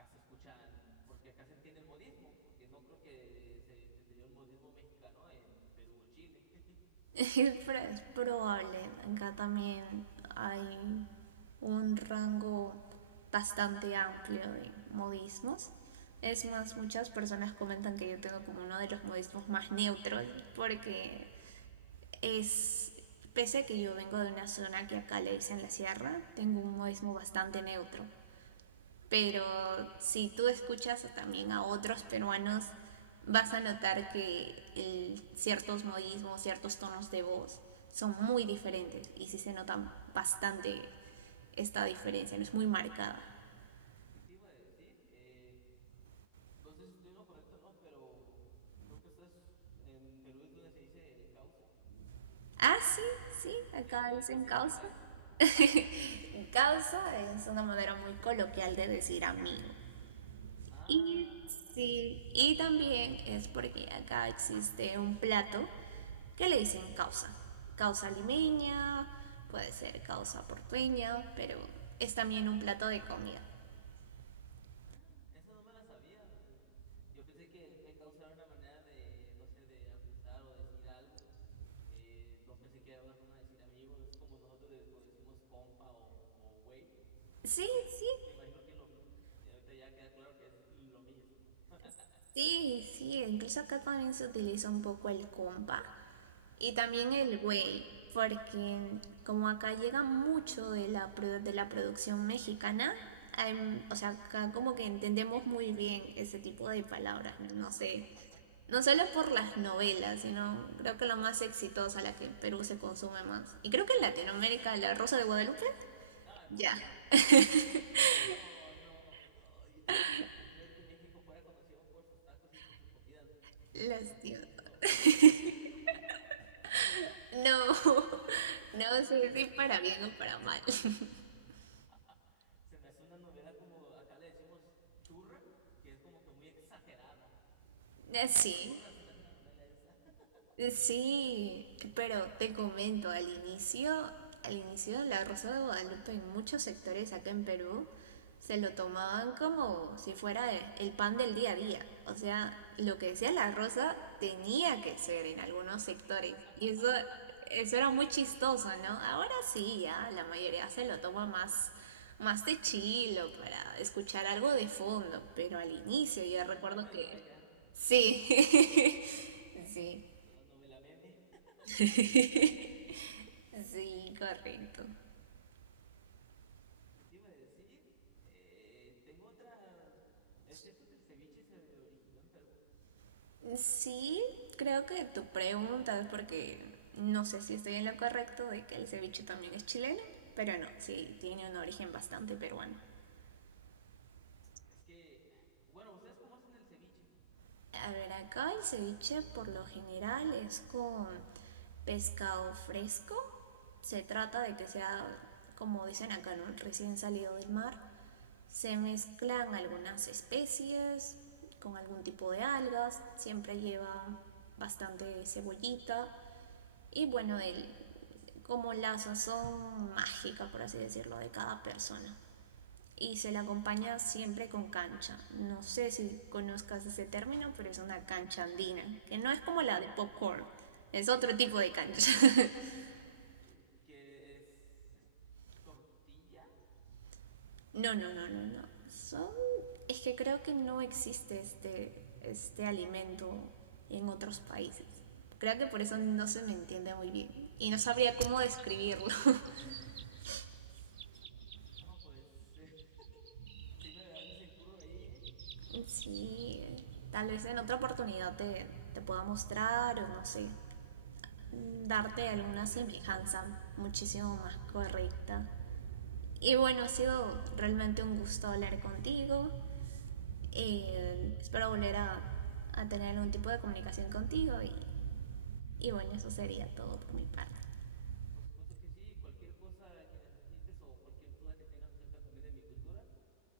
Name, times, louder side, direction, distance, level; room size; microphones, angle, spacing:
voice 1, 0.0-6.7 44.1-45.6 46.5-48.4 48.9-51.7 53.8-55.2 60.7-62.1 74.8-76.7 77.1-81.2 81.9-86.9 87.5-88.0 88.3-92.2 97.7-97.8 107.3-107.8 116.2-117.0 118.3-120.0 120.4-123.3 124.0-125.5 125.9-126.0 128.7-129.3 129.5-131.0 131.9-134.7 135.0-135.5 135.8-137.3 138.4-140.3 149.2-149.4 156.0-156.7 166.4-167.5 170.2-171.8 177.0-177.9 178.2-180.0 180.5-182.6 194.7-197.1 233.4-235.1 235.6-236.6 251.8-252.9 253.8-255.2 262.7-262.9 271.2-271.7 278.3-283.1, right 2 dB, ahead, 6.9 m, -61 dB
voice 2, 7.1-11.1 11.6-12.8 13.3-21.7 22.1-22.9 23.3-28.5 29.1-43.3 52.0-54.8 55.4-61.3 61.8-73.5 87.4-88.2 92.4-96.3 96.6-97.8 98.1-103.1 103.3-108.0 108.7-116.2 116.5-118.4 119.9-120.3 122.5-122.8 123.7-124.4 124.8-125.4 125.9-131.2 131.5-131.8 138.1-138.8 140.6-144.2 144.4-157.1 157.5-167.1 167.8-170.0 171.7-175.0 183.4-192.8 197.7-203.4 203.8-205.3 205.6-208.1 208.5-211.2 211.6-214.2 214.6-216.5 216.9-217.7 218.4-222.2 223.0-230.5 230.9-233.1 237.1-237.2 237.7-243.5 243.9-244.9 245.4-250.5 251.5-251.9 255.7-278.4, right 9 dB, 60° right, 0.4 m, -35 dB
sound 1, 247.9-248.7 249.0-250.3 250.5-252.1 252.5-256.4 256.9-257.2, right 10 dB, 45° right, 1.2 m, -52 dB
29.0 x 26.0 x 4.1 m
figure-of-eight pair, 90°, 0 cm